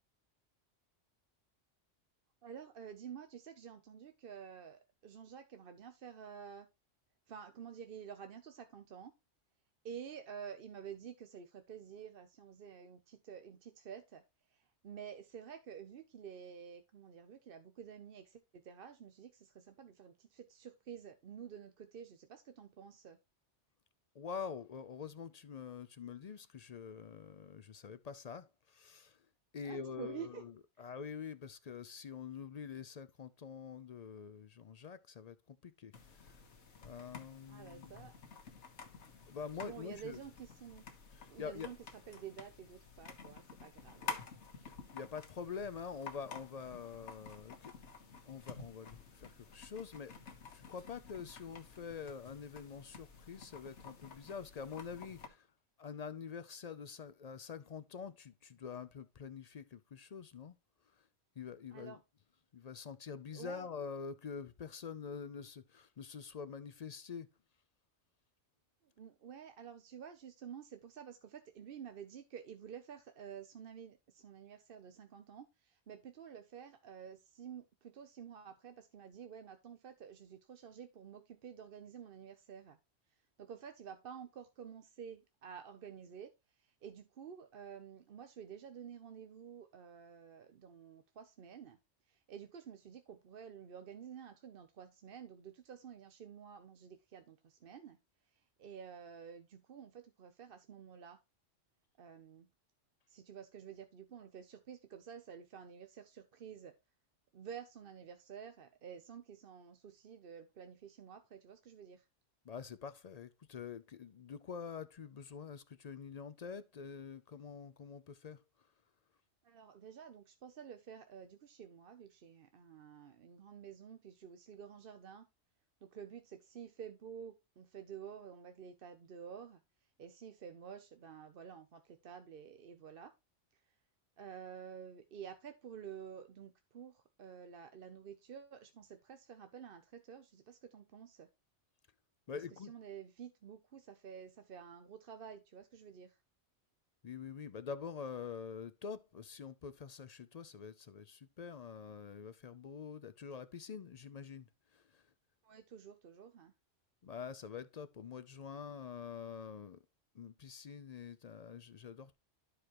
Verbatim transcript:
Alors, euh, dis-moi, tu sais que j'ai entendu que Jean-Jacques aimerait bien faire... euh, Enfin, comment dire, il aura bientôt cinquante ans. Et euh, il m'avait dit que ça lui ferait plaisir euh, si on faisait une petite, une petite fête. Mais c'est vrai que vu qu'il est... Comment dire, vu qu'il a beaucoup d'amis, et cetera, je me suis dit que ce serait sympa de lui faire une petite fête surprise, nous, de notre côté. Je sais pas ce que t'en penses. Waouh, heureusement que tu me, tu me le dis parce que je je savais pas ça. Et Ah, trop bien. euh, ah oui, oui, parce que si on oublie les cinquante ans de Jean-Jacques, ça va être compliqué. Euh, Ah bah ça. bah moi, Bon, il moi y a je, des gens qui sont... Il y y a a, des y a- gens qui se rappellent des dates et d'autres pas, quoi. C'est pas grave. y a pas de problème, hein, on va, on va, euh, on va, on va faire quelque chose, mais je crois pas que si on fait un événement surprise, ça va être un peu bizarre, parce qu'à mon avis, un anniversaire de cin- à cinquante ans, tu, tu dois un peu planifier quelque chose, non? Il va, il va, Alors, il va sentir bizarre ouais. euh, que personne euh, ne se, ne se soit manifesté. Mm, Ouais, alors tu vois, justement, c'est pour ça, parce qu'en fait, lui, il m'avait dit qu'il voulait faire euh, son, avi- son anniversaire de cinquante ans, mais plutôt le faire euh, six, plutôt six mois après, parce qu'il m'a dit, ouais, maintenant, en fait, je suis trop chargée pour m'occuper d'organiser mon anniversaire. Donc, en fait, il va pas encore commencer à organiser. Et du coup, euh, moi, je lui ai déjà donné rendez-vous euh, dans trois semaines. Et du coup, je me suis dit qu'on pourrait lui organiser un truc dans trois semaines. Donc, de toute façon, il vient chez moi manger des criades dans trois semaines. Et euh, du coup, en fait, on pourrait faire à ce moment-là. Euh, Si tu vois ce que je veux dire. Puis du coup, on lui fait surprise, puis comme ça, ça lui fait un anniversaire surprise vers son anniversaire, et sans qu'il s'en soucie de le planifier six mois après. Tu vois ce que je veux dire? Bah, c'est parfait. Écoute, euh, que- de quoi as-tu besoin? Est-ce que tu as une idée en tête? Euh, comment, comment on peut faire? Alors déjà, donc je pensais le faire euh, du coup chez moi, vu que j'ai un- une grande maison, puis j'ai aussi le grand jardin. Donc le but, c'est que s'il fait beau, on fait dehors et on met les tables dehors. Et s'il fait moche, ben voilà, on rentre les tables et, et voilà. Euh, et après, pour le, donc pour euh, la, la nourriture, je pensais presque faire appel à un traiteur. Je sais pas ce que t'en penses. Bah, Parce que si écoute, on évite beaucoup, ça fait, ça fait un gros travail. Tu vois ce que je veux dire? oui, oui, oui. Bah, d'abord, euh, top. Si on peut faire ça chez toi, ça va être, ça va être super. Euh, il va faire beau. T'as toujours la piscine, j'imagine. Oui, toujours, toujours, hein. Bah, ça va être top. Au mois de juin, euh, piscine et t'as- j- j'adore.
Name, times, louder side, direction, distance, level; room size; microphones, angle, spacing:
voice 1, 2.4-6.7 7.3-9.1 9.8-14.2 14.8-23.2 29.6-30.4 37.5-38.1 39.6-40.8 41.3-41.8 42.1-44.2 61.7-62.0 63.3-63.7 69.0-82.8 83.4-86.3 86.8-91.8 92.1-98.0 98.6-101.2 102.0-102.5 103.1-106.7 107.3-112.0 119.4-125.2 125.8-129.6 130.0-133.1 134.2-141.3 142.7-146.2 155.4-156.5, right 8 dB, 55° right, 0.8 m, -50 dB
voice 2, 24.1-29.2 29.5-36.4 36.8-37.9 39.3-40.2 41.1-41.7 44.7-47.7 48.2-50.1 50.5-55.5 55.8-60.6 61.4-62.0 62.5-67.3 112.5-118.4 142.3-142.7 147.0-155.0 157.0-159.8 160.1-162.2, left 6 dB, 50° left, 0.4 m, -46 dB
sound 1, 35.9-55.3, left 5 dB, 75° left, 1.5 m, -51 dB
12.5 x 4.9 x 2.9 m
omnidirectional pair, 1.2 m